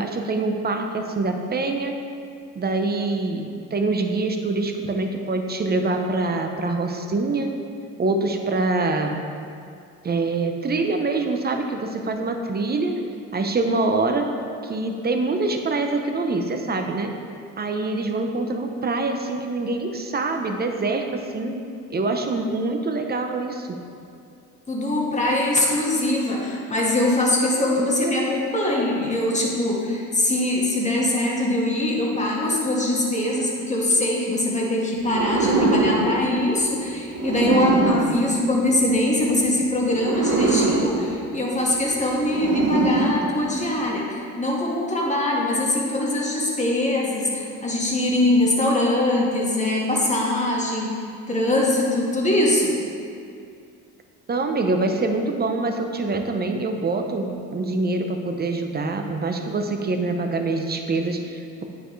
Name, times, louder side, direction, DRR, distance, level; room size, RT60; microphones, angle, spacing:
voice 1, 0.0-2.0 2.5-7.5 8.0-9.2 10.0-12.9 13.3-14.3 14.6-17.1 17.6-21.6 21.9-23.8 27.8-28.3 54.3-61.6, right 3 dB, 30° right, 4 dB, 0.9 m, -25 dB
voice 2, 24.7-52.8, left 1 dB, 20° left, -3 dB, 1.8 m, -22 dB
sound 1, 35.1-39.2 39.9-43.9, right 3 dB, 50° right, 1.1 m, -24 dB
9.0 x 6.8 x 3.3 m, 2.4 s
cardioid pair, 85°, 32 cm